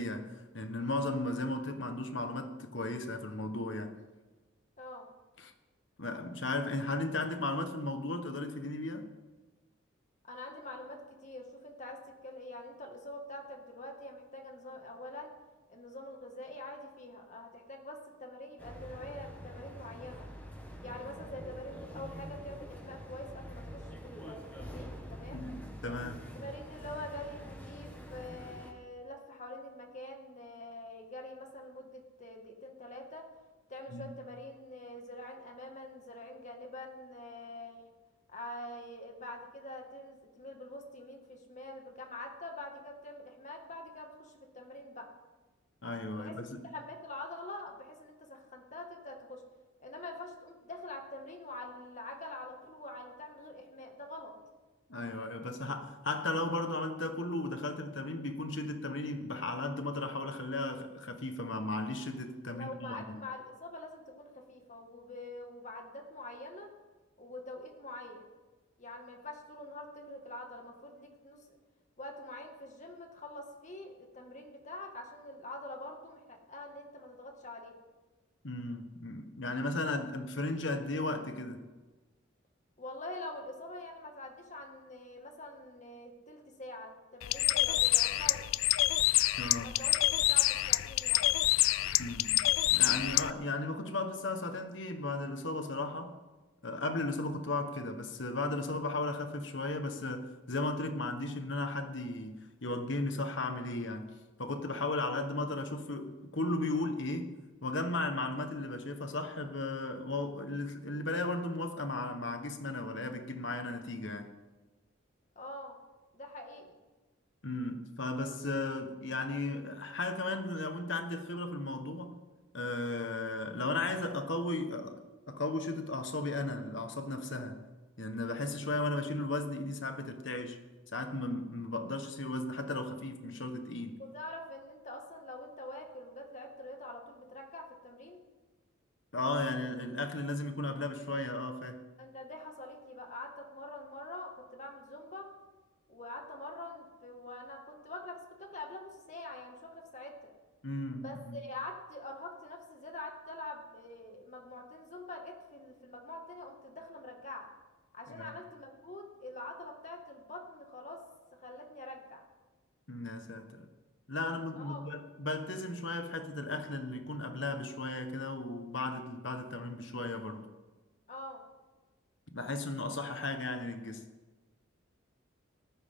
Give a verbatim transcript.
لان المعظم زي ما قلت لك ما عندوش معلومات كويسه في الموضوع يعني. اه. مش عارف هل انت عندك معلومات في الموضوع تقدري تفيديني بيها؟ انا عندي معلومات كتير. شوف انت عايز تتكلم ايه يعني. انت الاصابه بتاعتك دلوقتي هي محتاجه نظام. اولا النظام الغذائي عادي فيها، هتحتاج بس التمارين يبقى النوعيه تمارين معينه، يعني مثلا زي تمارين اول حاجه بتعمل انتباه كويس قبل ما تخش في التمرين. تمام تمام. تمارين اللي هو جري خفيف، آه، لف حوالين المكان، آه، جري مثلا لمده دقيقتين ثلاثه. تعمل شويه تمارين آه، ذراعين اماما ذراعين جانبا، آه، آه، بعد كده تم- تميل بالوسط يمين في شمال بكام عدة. بعد كده بتعمل احماء، بعد كده بتخش في التمرين بقى، ايوه ايوه بحيث بس. ان انت حميت العضلة، بحيث ان انت سخنتها تبدأ تخش. انما ما ينفعش تقوم داخل على التمرين وعلى العجل على طول وعلى بتاع من غير احماء، ده غلط. ايوه ايوه بس ح- حتى لو برضو عملت ده كله ودخلت في التمرين بيكون شده التمرين بح- على قد ما اقدر احاول اخليها خ- خفيفه ما معليش شده التمرين لو قوي معاك عليها. مع الإصابة لازم تكون خفيفة وب- وبعدات معينة وتوقيت معين. يعني ما ينفعش طول النهار تهلك العضلة. المفروض ليك نص وقت معين في الجيم تخلص فيه التمرين بتاعك، عشان العضلة برضو محققة ان انت ما تضغطش عليها. امم يعني مثلا في رينج قد ايه وقت كده؟ والله لو الإصابة يعني ما تعديش عن مثلا تلت ساعة تمرين، يعني لو قوي ما اه. تقعدش بالساعة بالساعتين يعني. مم. يعني يعني ما كنتش بقعد بالساعة ساعتين دي بعد الإصابة صراحة. آه، قبل الإصابة كنت بقعد كده بس بعد الإصابة بحاول أخفف شوية بس. زي ما قلت لك ما عنديش إن أنا حد ي- يوجهني صح أعمل إيه يعني. فكنت بحاول على قد ما أقدر أشوف كله بيقول إيه وأجمع المعلومات اللي بشايفها صح ب... و... اللي بلاقيها برضه موافقة مع مع جسمي أنا ولاقيها بتجيب معايا أنا نتيجة يعني. اه ده حقيقي. امم فبس آه، يعني حاجه كمان لو انت عندك خبره في الموضوع. آه، لو انا عايز اقوي اقوي شده اعصابي انا الاعصاب نفسها. يعني أنا بحس شويه وانا بشيل الوزن ايدي ساعات بترتعش ساعات ما ما بقدرش اشيل الوزن حتى لو خفيف مش شرط تقيل. وتعرف ان انت اصلا لو انت واكل وجات لعبت رياضة على طول بترجع في التمرين. اه يعني الاكل لازم يكون قبلها بشويه اه فاهم. انا دي حصلت لي بقى. قعدت اتمرن مره كنت بعمل زومبا، وقعدت امرن في وانا كنت واكله، بس كنت واكله قبلها نص ساعه يعني مش واكله في ساعتها. بس امم قعدت ارهقت نفسي زياده، قعدت العب آه، مجموعتين زومبا. جيت في ال- في المجموعه التانيه قمت داخله مرجعه، عشان عملت مجهود العضله بتاعت البطن خلاص خلتني ارجع. يا ساتر. لا انا ب- اه. ب- بلتزم شويه في حته الاكل اللي يكون قبلها بشويه كده وبعد بعد التمرين بشويه برضه. اه. بحس انه اصح حاجه يعني للجسم.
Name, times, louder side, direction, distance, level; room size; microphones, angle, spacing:
voice 1, 0.0-3.9 5.4-5.5 6.0-9.1 25.3-26.2 33.9-34.1 45.8-46.6 54.9-63.2 78.4-81.6 89.4-89.7 92.0-92.4 92.7-96.1 96.6-104.1 104.4-107.3 107.6-114.3 117.4-122.2 122.5-125.0 125.3-127.6 128.0-130.6 130.9-134.0 139.1-141.8 150.6-151.4 158.1-158.3 162.9-163.7 164.1-170.5 172.3-174.0, left 2 dB, 65° left, 1.5 m, -35 dB
voice 2, 4.8-5.1 10.2-15.3 15.7-20.3 20.8-25.5 26.3-33.3 33.7-37.9 38.3-45.1 46.1-49.4 49.8-54.3 62.5-66.7 67.2-68.3 68.8-71.6 72.0-77.8 82.8-88.6 89.6-91.3 115.4-115.8 116.1-116.8 134.0-138.2 142.0-145.3 145.9-150.2 150.9-157.5 157.9-161.0 161.3-162.2 164.5-164.8 171.1-171.4, left 2 dB, 40° left, 2.2 m, -45 dB
sound 1, 18.6-28.7, equal, 10° left, 1.9 m, -46 dB
Bird, 87.2-93.3, left 17 dB, 85° left, 0.3 m, -27 dB
19.0 x 14.5 x 3.9 m
head